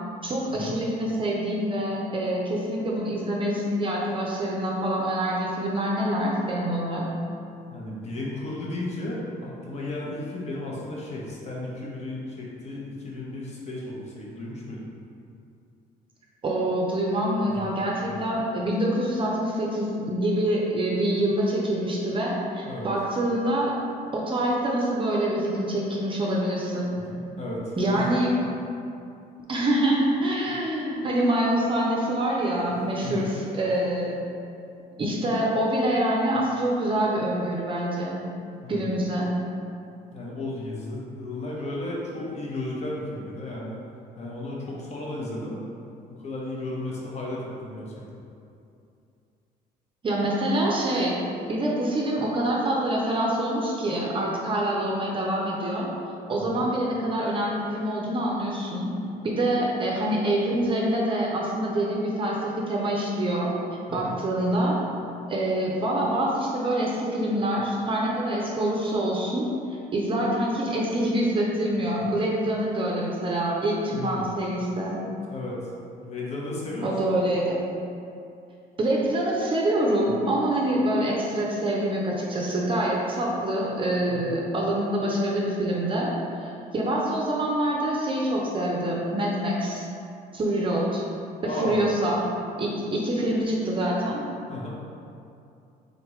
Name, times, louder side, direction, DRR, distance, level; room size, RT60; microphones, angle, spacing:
voice 1, 0.2-7.0 16.4-23.7 24.1-27.0 27.8-28.3 29.5-34.2 35.0-38.2 38.7-39.3 50.0-51.2 51.5-55.9 56.3-58.9 59.2-63.5 63.9-64.7 65.3-69.5 69.9-75.0 76.8-77.6 78.8-86.1 86.4-89.8 90.3-91.0 91.4-92.3 92.6-94.2, right 1 dB, 30° right, -3 dB, 0.6 m, -25 dB
voice 2, 7.7-14.8 17.5-17.7 18.1-18.2 22.6-22.9 27.1-28.0 32.7-32.8 33.0-33.3 38.6-38.9 40.1-43.8 44.2-45.6 46.1-47.9 56.4-56.7 63.9-64.2 73.9-74.3 75.3-75.7 76.0-76.9 84.1-84.4 91.4-91.8 94.5-94.7, left 2 dB, 40° left, -4 dB, 1.0 m, -34 dB
3.9 x 3.4 x 3.1 m, 2.6 s
cardioid pair, 110°, 17 cm